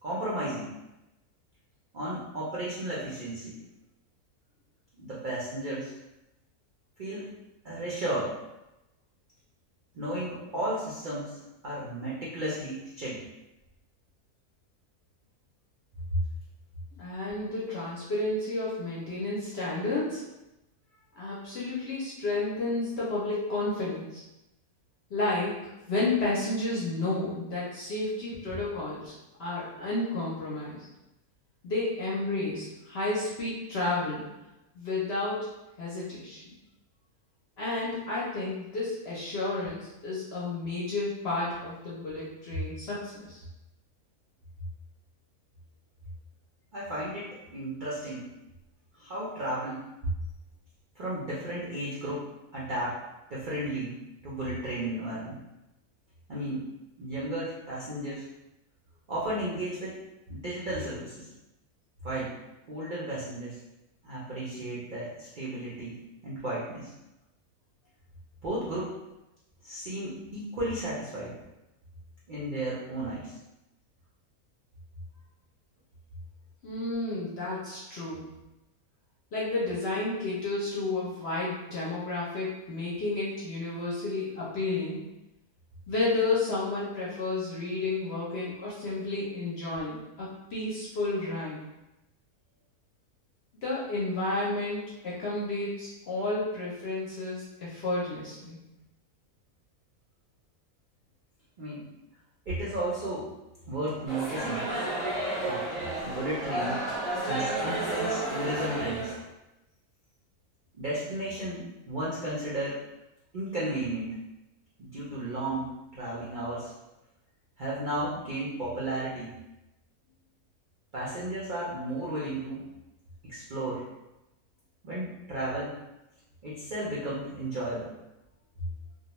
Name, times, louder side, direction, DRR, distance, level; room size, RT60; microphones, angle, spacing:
voice 1, 0.0-0.7 1.9-3.6 5.0-5.9 7.0-7.3 7.6-8.4 9.9-13.2 16.1-16.2 28.5-28.6 46.7-48.3 48.9-49.9 51.0-52.2 52.5-53.0 53.3-54.0 54.2-55.4 56.3-56.7 57.0-58.2 59.1-60.0 60.3-61.3 62.0-62.3 62.7-63.6 64.0-66.9 68.4-68.9 69.6-71.4 72.3-73.4 101.6-101.9 102.5-103.3 103.7-104.7 105.4-106.8 107.2-109.1 110.7-112.8 113.3-114.1 114.8-116.7 117.6-119.3 120.9-122.6 123.2-123.8 124.8-125.8 126.4-127.9, right 1 dB, 65° right, -8 dB, 0.5 m, -34 dB
voice 2, 17.0-20.2 21.2-24.2 25.1-29.1 29.4-30.9 31.6-34.2 34.8-35.5 35.8-36.5 37.6-43.4 76.6-78.3 79.3-85.0 85.9-91.6 93.6-98.6, left 2 dB, 60° left, -6 dB, 0.7 m, -31 dB
sound 1, 104.1-109.2, right 1 dB, ahead, 0.9 m, -32 dB
2.4 x 2.2 x 2.9 m, 0.94 s
omnidirectional pair, 1.6 m